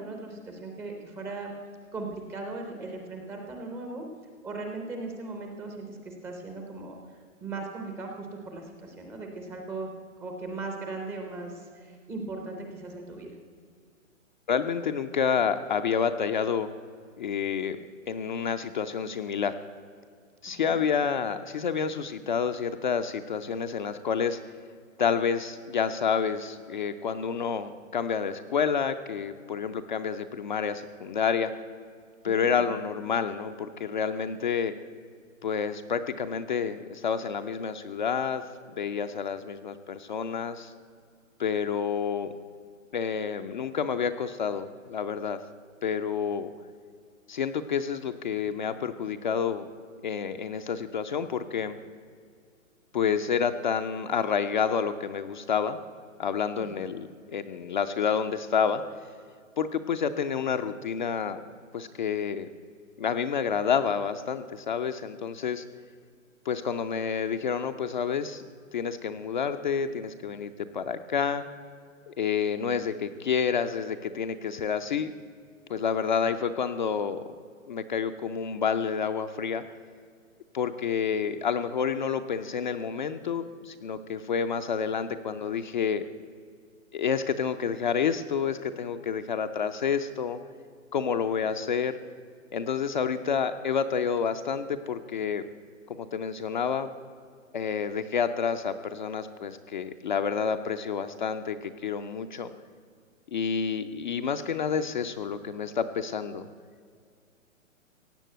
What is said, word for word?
en otra situación que, que fuera complicado el, el enfrentarte a lo nuevo, o realmente en este momento sientes que está siendo como más complicado justo por la situación, ¿no? De que es algo como que más grande o más importante quizás en tu vida. Realmente nunca había batallado eh, en una situación similar. Sí, había, sí se habían suscitado ciertas situaciones en las cuales tal vez ya sabes, eh, cuando uno cambia de escuela, que por ejemplo cambias de primaria a secundaria, pero era lo normal, ¿no? Porque realmente pues prácticamente estabas en la misma ciudad, veías a las mismas personas, pero eh, nunca me había costado, la verdad, pero siento que eso es lo que me ha perjudicado eh, en esta situación, porque pues era tan arraigado a lo que me gustaba, hablando en, el, en la ciudad donde estaba, porque pues ya tenía una rutina pues que a mí me agradaba bastante, ¿sabes? Entonces, pues cuando me dijeron, no, pues sabes, tienes que mudarte, tienes que venirte para acá, eh, no es de que quieras, es de que tiene que ser así, pues la verdad ahí fue cuando me cayó como un balde de agua fría, porque a lo mejor y no lo pensé en el momento, sino que fue más adelante cuando dije, es que tengo que dejar esto, es que tengo que dejar atrás esto, ¿cómo lo voy a hacer? Entonces ahorita he batallado bastante porque, como te mencionaba, eh, dejé atrás a personas pues que la verdad aprecio bastante, que quiero mucho, y, y más que nada es eso lo que me está pesando.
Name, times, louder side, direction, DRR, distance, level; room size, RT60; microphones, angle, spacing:
voice 1, 0.0-1.5 1.9-4.1 4.4-9.9 10.2-13.3 20.6-20.8 32.2-32.8 56.6-56.9, right 3 dB, 5° right, 2 dB, 0.6 m, -38 dB
voice 2, 14.5-16.7 17.2-17.8 18.1-19.6 20.4-24.4 25.0-31.5 32.2-34.7 35.4-38.4 38.8-40.7 41.4-42.3 42.9-45.4 45.8-46.5 47.3-49.7 50.0-51.8 52.9-55.8 56.2-57.1 57.3-58.8 59.6-61.4 61.7-62.5 63.0-65.6 66.5-68.4 68.7-71.4 72.1-75.1 75.7-77.3 77.7-79.6 80.5-86.0 86.9-90.4 90.9-92.0 92.5-95.4 96.0-96.9 97.5-102.5 103.3-106.5, left 6 dB, 35° left, 7 dB, 0.5 m, -29 dB
16.0 x 8.2 x 8.9 m, 2.1 s
hypercardioid pair, 155°, 41 cm